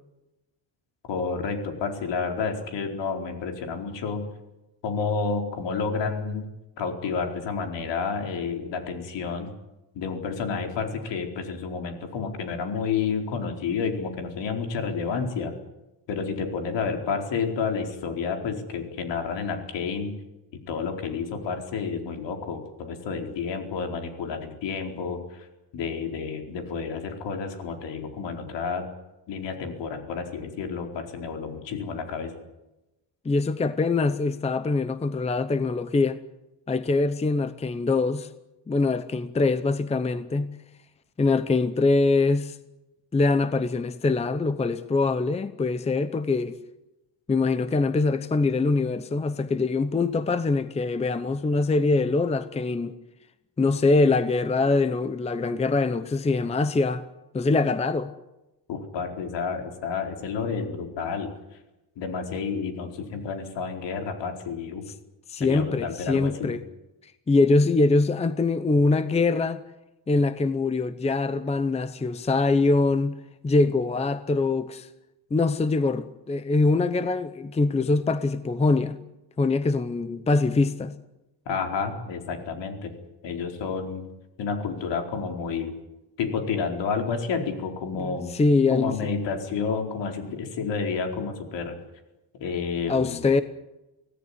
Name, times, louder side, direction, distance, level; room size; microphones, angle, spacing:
voice 1, 1.0-4.2 4.8-6.4 6.8-9.5 9.9-15.5 16.1-20.2 20.7-25.5 25.7-28.9 29.3-32.3 58.7-61.3 62.0-64.8 65.4-66.5 81.5-82.9 83.2-84.1 84.4-85.7 86.2-88.3 88.7-91.8 92.4-93.3, left 5 dB, 65° left, 4.5 m, -30 dB
voice 2, 33.2-36.2 36.7-38.3 38.7-40.5 41.2-42.6 43.1-46.6 47.3-53.0 53.6-57.0 57.3-58.1 65.3-66.6 67.3-69.6 70.1-73.2 73.4-74.9 75.3-79.0 79.4-81.0 87.9-89.1 92.9-93.4, left 3 dB, 15° left, 0.8 m, -23 dB
24.5 x 17.0 x 9.8 m
cardioid pair, 165°, 46 cm